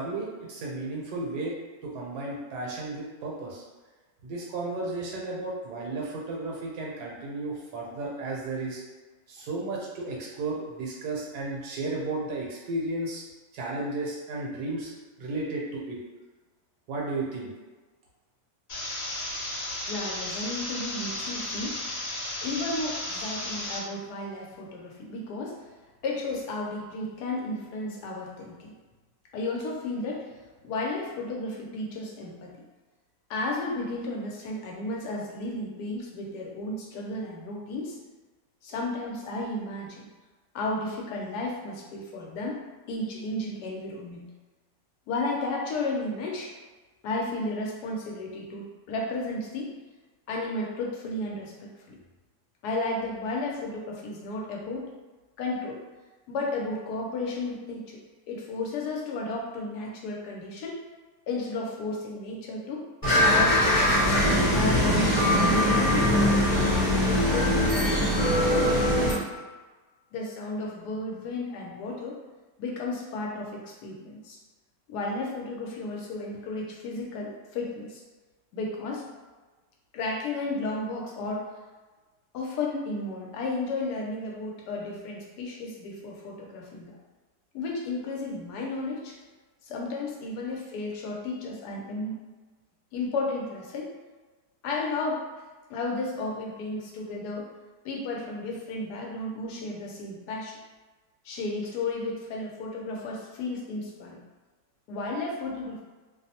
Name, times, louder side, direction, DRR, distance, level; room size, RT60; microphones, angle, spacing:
voice 1, 0.0-1.5 1.8-3.6 4.2-8.8 9.3-13.2 13.5-14.9 15.2-16.0 16.9-17.5, right 2 dB, 75° right, -3 dB, 1.2 m, -33 dB
sound 1, 18.7-23.8, left 1 dB, 45° left, 1.1 m, -34 dB
voice 2, 19.9-21.8 22.4-25.6 26.0-28.7 29.3-30.4 30.6-32.7 33.3-38.0 38.6-40.1 40.5-42.6 42.9-44.3 45.1-46.5 47.0-49.7 50.3-52.0 52.6-54.9 55.4-55.8 56.3-58.0 58.3-60.8 61.3-62.9 63.2-64.1 64.5-66.5 66.9-69.3 70.1-72.2 72.6-74.4 74.9-78.0 78.5-79.1 79.9-81.5 82.3-87.0 87.5-89.1 89.6-92.2 92.9-93.9 94.6-95.3 95.7-97.5 97.8-100.6 101.2-104.2 104.9-105.8, left 2 dB, 80° left, -1 dB, 1.1 m, -33 dB
sound 2, 63.0-69.1, left 1 dB, 15° left, 0.8 m, -22 dB
2.9 x 2.0 x 2.7 m, 1.3 s
omnidirectional pair, 1.8 m